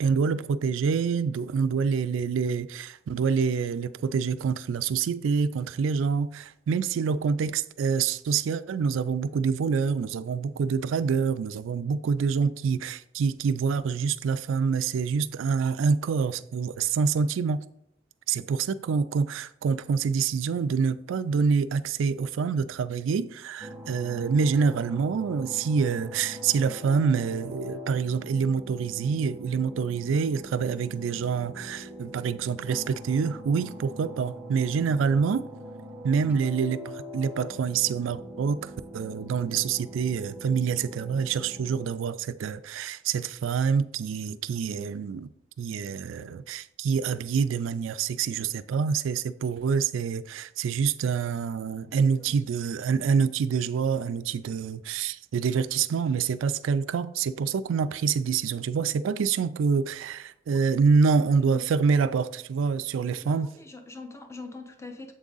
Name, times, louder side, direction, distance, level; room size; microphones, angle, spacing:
voice 1, 0.0-17.6 18.3-35.5 36.0-45.3 45.6-63.5, right 5 dB, 80° right, 0.3 m, -26 dB
sound 1, 23.6-41.9, equal, 10° right, 0.9 m, -42 dB
voice 2, 52.0-52.5 60.5-60.6 61.4-61.6 63.2-65.1, left 3 dB, 15° left, 0.6 m, -43 dB
7.5 x 3.6 x 3.9 m
head